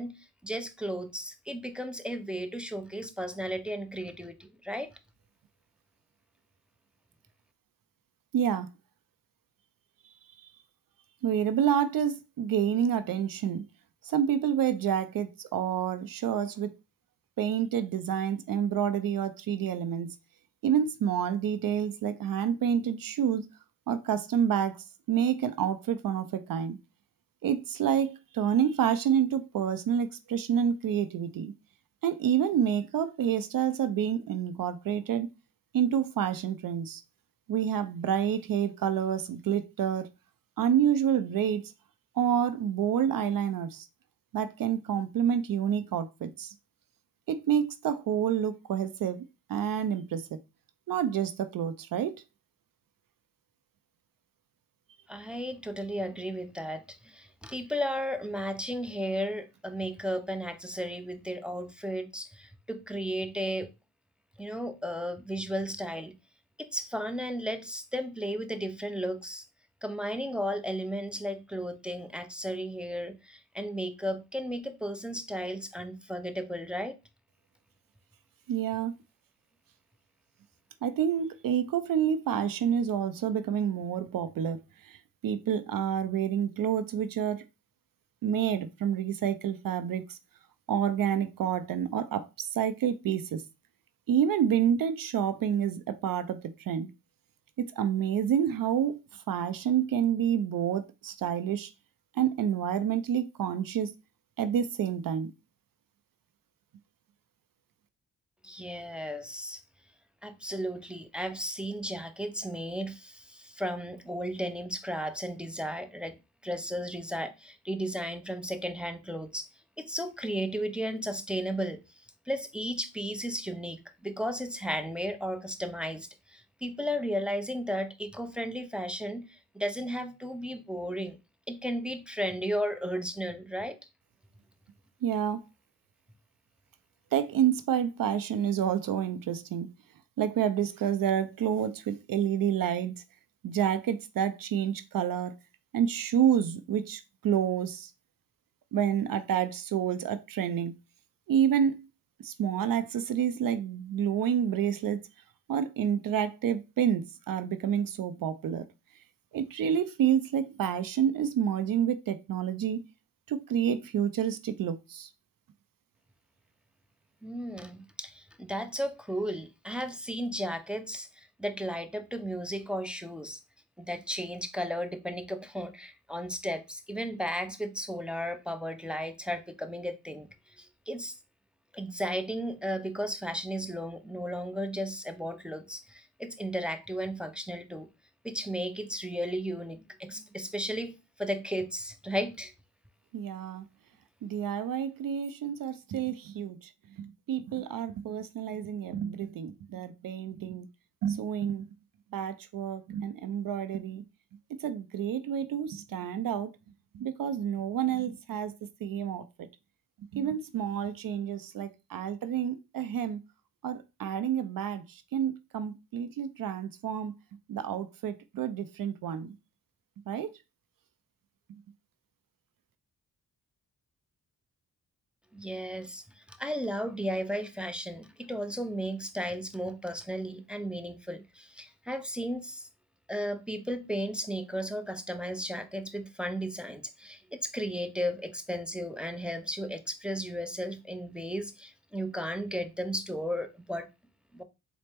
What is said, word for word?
Just clothes. It becomes a way to showcase personality and creativity, right? Yeah, wearable art is gaining attention. Some people wear jackets or shirts with painted designs, embroidery, or three D elements. Even small details like hand painted shoes or custom bags make an outfit one of a kind. It's like turning fashion into personal expression and creativity. And even makeup hairstyles are being incorporated into fashion trends. We have bright hair colors, glitter, unusual braids, or bold eyeliners that can complement unique outfits. It makes the whole look cohesive and impressive, not just the clothes, right? I totally agree with that. People are matching hair, uh, makeup, and accessory with their outfits to create a you know a visual style. It's fun and lets them play with the different looks. Combining all elements like clothing, accessory, hair, and makeup can make a person's styles unforgettable, right? Yeah, I think eco friendly fashion is also becoming more popular. People are wearing clothes which are made from recycled fabrics, organic cotton, or upcycled pieces. Even vintage shopping is a part of the trend. It's amazing how fashion can be both stylish and environmentally conscious at the same time. Yes, absolutely. I've seen jackets made from old denim scraps and design like dresses resi- redesigned from second-hand clothes. It's so creativity and sustainable. Plus, each piece is unique because it's handmade or customized. People are realizing that eco-friendly fashion doesn't have to be boring. It can be trendy or original, right? Yeah, tech inspired fashion is also interesting. Like we have discussed, there are clothes with L E D lights, jackets that change color, and shoes which glows when attached soles are trending. Even small accessories like glowing bracelets or interactive pins are becoming so popular. It really feels like fashion is merging with technology to create futuristic looks. Hmm. That's so cool. I have seen jackets that light up to music or shoes that change color depending upon on steps. Even bags with solar powered lights are becoming a thing. It's exciting uh, because fashion is long, no longer just about looks. It's interactive and functional too, which make it really unique, ex- especially for the kids, right? Yeah, D I Y creations are still huge. People are personalizing everything. They're painting, sewing, patchwork, and embroidery. It's a great way to stand out because no one else has the same outfit. Even small changes like altering a hem or adding a badge can completely transform the outfit to a different one, right? Yes, I love D I Y fashion. It also makes styles more personally and meaningful. I've seen s- uh, people paint sneakers or customize jackets with fun designs. It's creative, expensive, and helps you express yourself in ways you can't get them store but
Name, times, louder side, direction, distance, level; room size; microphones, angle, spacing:
voice 1, 0.0-4.9 55.1-63.7 64.4-66.1 66.6-69.4 69.8-76.9 108.4-109.6 110.2-119.5 119.8-121.8 122.3-131.2 131.5-133.8 167.2-173.4 173.8-181.2 181.7-187.9 188.2-192.5 225.3-232.7 233.1-243.9 244.3-244.4, equal, 5° right, 0.5 m, -34 dB
voice 2, 8.3-8.7 10.4-10.5 11.2-13.6 14.0-16.7 17.4-20.1 20.6-23.5 23.9-26.8 27.4-31.5 32.0-35.3 35.7-37.0 37.5-40.1 40.6-41.7 42.2-43.9 44.3-46.5 47.3-49.2 49.5-50.4 50.9-52.1 78.5-78.9 80.8-84.6 84.8-85.0 85.2-87.4 88.2-90.2 90.7-93.4 94.1-96.9 97.6-99.0 99.3-101.7 102.2-103.9 104.4-105.3 135.0-135.4 137.1-139.7 140.2-143.0 143.4-145.3 145.7-147.9 148.7-150.7 151.3-151.8 152.2-155.0 155.5-158.6 159.3-162.9 163.3-165.1 193.1-193.6 194.2-196.7 197.0-200.7 201.0-201.7 202.1-204.0 204.6-206.5 206.9-208.5 208.8-209.5 210.1-213.2 213.6-217.1 217.5-219.3 220.1-220.3, right 9 dB, 60° right, 0.5 m, -28 dB
4.1 x 2.0 x 3.3 m
cardioid pair, 50°, 39 cm